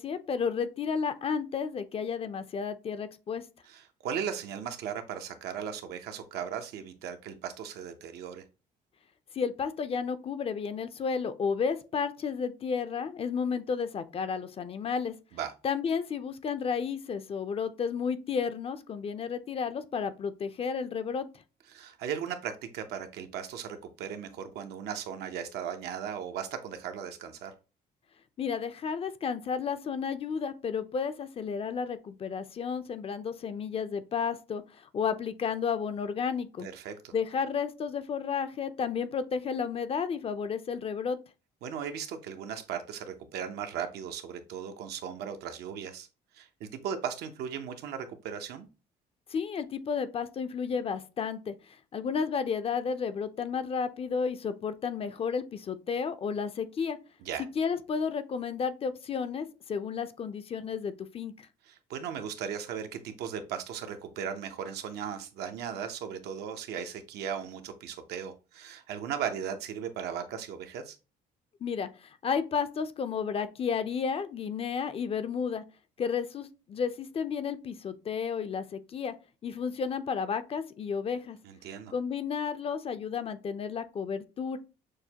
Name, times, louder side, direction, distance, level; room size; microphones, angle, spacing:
voice 1, 0.0-3.4 9.3-15.1 15.6-21.3 28.4-36.7 37.1-41.2 49.3-57.0 57.4-61.5 71.6-75.6 76.0-79.1 79.4-81.4 81.9-84.6, left 6 dB, 35° left, 0.4 m, -32 dB
voice 2, 3.7-8.4 15.3-15.5 21.7-27.5 36.6-37.1 41.6-46.1 46.3-48.7 57.2-57.4 61.7-71.0 81.4-81.9, right 8 dB, 75° right, 0.7 m, -37 dB
6.4 x 2.1 x 2.8 m
cardioid pair, 110°, 17 cm